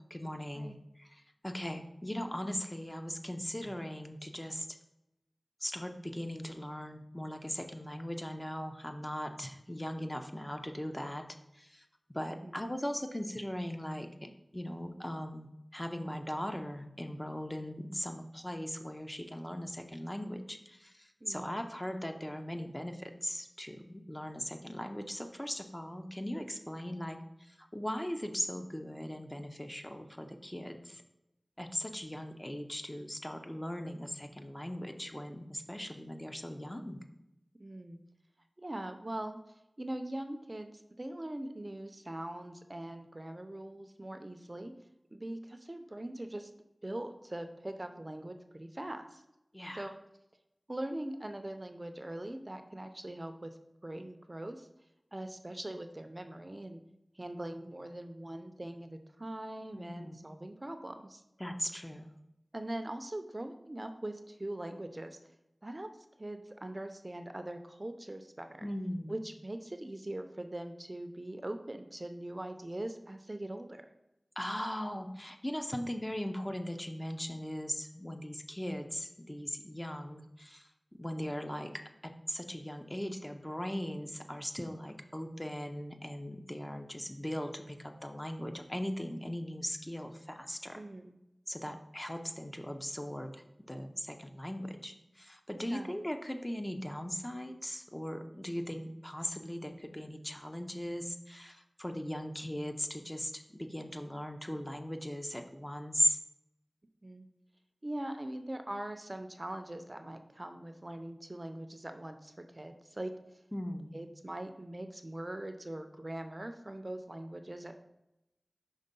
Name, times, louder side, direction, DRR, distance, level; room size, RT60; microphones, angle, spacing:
voice 1, 0.0-4.8 5.6-11.2 11.5-11.8 12.1-15.5 15.7-31.0 31.6-37.0 49.5-49.9 59.7-60.3 61.4-62.2 68.6-69.2 74.4-80.7 81.0-90.8 91.5-106.2 113.5-114.0, equal, 20° left, 5 dB, 0.7 m, -39 dB
voice 2, 37.6-38.0 38.6-39.4 39.8-44.7 45.1-46.5 46.8-49.2 49.8-49.9 50.7-53.6 53.8-54.7 55.1-56.8 57.2-61.2 62.5-65.2 65.6-65.9 66.2-68.7 69.1-73.9 90.8-91.2 95.7-95.9 107.0-107.3 107.8-113.1 113.9-117.8, right 1 dB, 35° right, 7 dB, 0.5 m, -41 dB
5.5 x 3.5 x 5.3 m, 0.89 s
wide cardioid pair, 40°, 0 cm